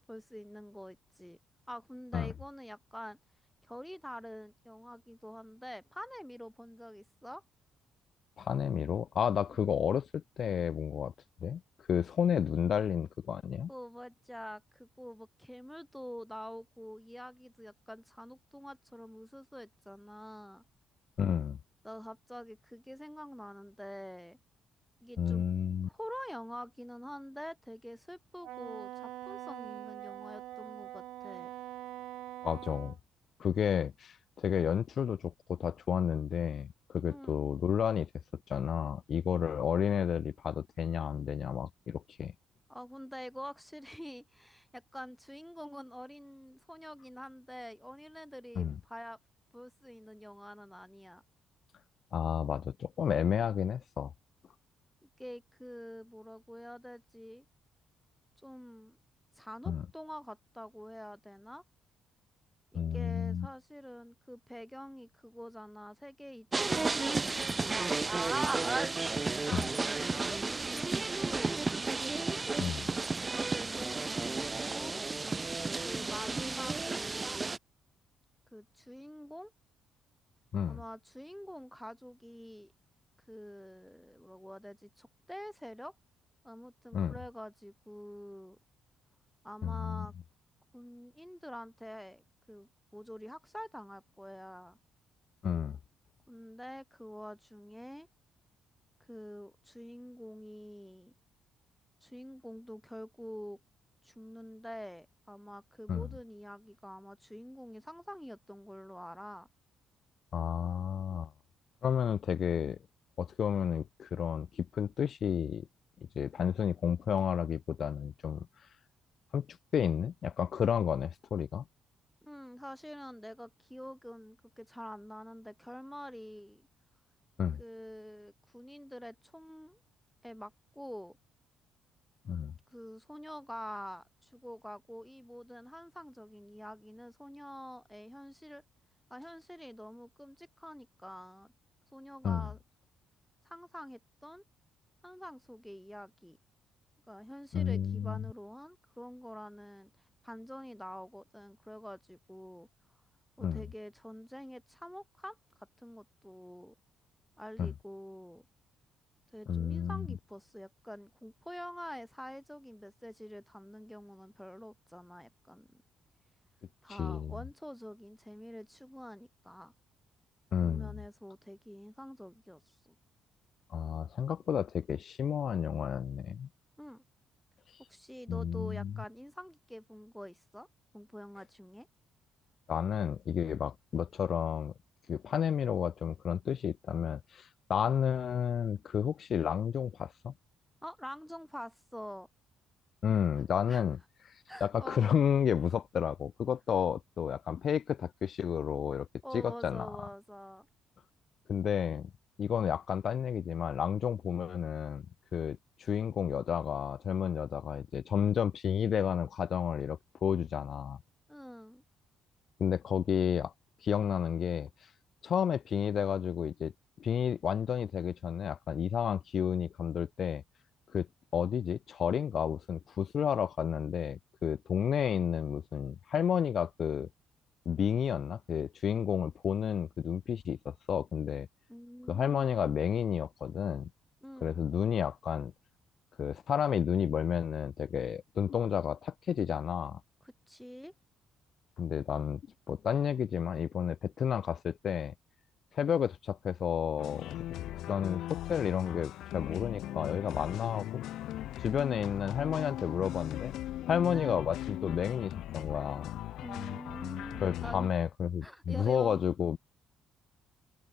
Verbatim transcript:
볼 수 있는 거 있지. 아, 근데 어. 이거는 약간 결이 다른 영화기도 한데, 판을 미뤄 본 적 있어? 파네미로? 아, 나 그거 어렸을 때 본 거 같은데? 그 손에 눈 달린 그거 아니야? 어, 맞아. 그거 뭐 괴물도 나오고, 이야기도 약간 잔혹동화처럼 으스스했잖아. 음, 나 갑자기 그게 생각나는데, 이게 좀 음, 호러 영화기는 한데 되게 슬프고 작품성 있는 영화였던 것 같아. 맞아. 그게 되게 연출도 좋고 다 좋았는데, 그게 응, 또 논란이 됐었잖아. 이거를 어린애들이 봐도 되냐, 안 되냐, 막 이렇게. 아, 근데 이거 확실히 약간 주인공은 어린 소녀긴 한데 어린애들이 음. 봐야 볼 수 있는 영화는 아니야. 아, 맞아. 조금 애매하긴 했어. 이게 그 뭐라고 해야 되지? 좀 음, 잔혹동화 같다고 해야 되나? 이게 음, 사실은 그 배경이 그거잖아. 세계 이치적인 아, 음, 그거를 보여주고 그 마지막에 그 주인공? 음, 아마 주인공 가족이 그 뭐라고 해야 되지? 적대 세력? 아무튼 음, 그래가지고 아마 음. 군인들한테 그 모조리 학살당할 거야. 음. 근데 그 와중에 그 주인공이 주인공도 결국 죽는데 아마 그 음. 모든 이야기가 아마 주인공의 상상이었던 걸로 알아. 아, 그러면은 되게 어떻게 보면은 그런 깊은 뜻이 이제 단순히 공포 영화라기보다는 좀 함축돼 있는 약간 그런 거네, 스토리가. 음, 사실은 내가 기억은 그렇게 잘 안 나는데 결말이 음, 그 군인들의 총에 맞고 음, 그 소녀가 죽어가고 이 모든 환상적인 이야기는 소녀의 현실, 아, 현실이 너무 끔찍하니까 음, 소녀가 상상했던 상상 속의 이야기, 그러니까 현실을 음, 기반으로 한 그런 거라는 반전이 나오거든. 그래가지고 뭐 음, 되게 전쟁의 참혹함 같은 것도 음, 알리고 되게 좀 인상 음. 깊었어. 약간 공포 영화의 사회적인 메시지를 담는 경우는 별로 없잖아. 약간 그치. 다 원초적인 재미를 추구하니까 그런 음. 면에서 되게 인상적이었어. 아, 생각보다 되게 심오한 영화였네. 응. 혹시 너도 음. 약간 인상 깊게 본 거 있어? 공포 영화 중에? 나는 이게 막 너처럼 그 파네미로가 좀 그런 뜻이 있다면 나는 그 혹시 랑종 봤어? 어, 랑중 봤어. 음, 나는 약간 어, 그런 게 무섭더라고. 그것도 또 약간 페이크 다큐식으로 이렇게 어, 맞아, 찍었잖아. 맞아. 근데 이거는 약간 딴 얘기지만 랑종 보면은 그 주인공 여자가 젊은 여자가 이제 점점 빙의돼가는 과정을 이렇게 보여주잖아. 응, 근데 거기 기억나는 게 처음에 빙의 돼가지고 이제 빙의 완전히 되기 전에 약간 이상한 기운이 감돌 때 그 어디지? 절인가 무슨 구슬하러 갔는데 그 동네에 있는 무슨 할머니가 그 밍이었나? 그 주인공을 보는 그 눈빛이 있었어. 근데 그 할머니가 음, 맹인이었거든. 응, 그래서 눈이 약간 그 사람이 눈이 멀면은 되게 눈동자가 탁해지잖아. 그치? 근데 난 뭐 딴 얘기지만 이번에 베트남 갔을 때 새벽에 도착해서 그런 호텔 이런 게 잘 모르니까 여기가 맞나 하고 주변에 있는 할머니한테 물어봤는데 할머니가 마침 또 맹인이셨던 거야. 음, 그 난, 밤에 그래서 여, 여, 무서워가지고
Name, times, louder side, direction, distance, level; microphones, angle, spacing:
voice 1, 0.1-1.4 1.7-3.2 3.7-7.4 13.7-20.6 21.8-24.4 25.0-25.5 25.8-31.5 37.1-37.3 42.7-49.2 49.5-51.2 55.0-57.4 58.4-59.0 59.3-61.6 62.7-67.2 69.1-71.8 73.5-75.0 75.8-77.5 78.5-79.5 80.7-82.7 83.3-85.9 86.4-88.6 89.4-90.1 90.7-94.8 96.3-98.1 99.1-101.1 102.0-103.6 104.0-109.5 122.2-126.7 127.6-129.8 130.2-131.2 132.7-138.6 139.1-141.5 141.9-142.6 143.4-144.4 145.0-146.4 147.1-149.9 150.2-152.7 153.4-155.4 155.8-156.7 157.4-158.5 159.3-165.8 166.8-169.7 170.6-172.9 176.8-177.0 177.9-180.7 180.9-181.9 190.8-192.3 193.7-193.8 194.5-195.2 199.2-200.7 211.3-211.8 231.7-232.6 234.2-234.6 240.2-240.9 254.1-254.5 256.4-257.9 258.4-259.2, equal, ahead, 6.4 m, -47 dB
voice 2, 8.4-11.1 11.4-11.6 11.9-13.7 21.2-21.6 25.2-25.9 32.4-32.9 33.4-38.1 38.5-42.3 48.6-48.8 52.1-54.1 59.7-59.9 62.7-63.5 69.5-69.6 72.6-72.9 80.5-80.8 86.9-87.1 89.6-90.1 95.4-95.8 105.9-106.1 110.3-111.3 111.8-112.8 113.2-115.7 116.2-118.5 119.3-119.5 119.7-121.6 127.4-127.6 132.3-132.5 142.2-142.5 147.5-148.2 153.4-153.6 157.6-157.7 159.5-160.1 166.9-167.3 170.5-171.0 173.7-176.5 178.3-178.9 182.7-184.7 185.1-190.3 193.0-194.0 194.3-194.4 194.6-199.1 199.3-199.9 201.5-202.1 202.4-205.0 205.3-211.0 212.6-213.5 213.8-214.7 215.2-216.7 217.0-220.4 220.9-221.1 221.3-227.1 227.7-231.5 232.1-233.9 234.4-235.5 236.2-240.0 241.8-242.4 242.7-245.1 245.7-247.4 247.9-251.0 251.6-253.5 253.9-256.1 257.4-259.6, left 8 dB, 40° left, 0.7 m, -31 dB
Wind instrument woodwind instrument, 28.4-33.0, right 15 dB, 85° right, 3.6 m, -44 dB
nyc washington square jazz, 66.5-77.6, right 3 dB, 15° right, 0.3 m, -33 dB
sound 1, 247.0-257.9, left 14 dB, 75° left, 0.4 m, -39 dB
cardioid pair, 180°, 0 cm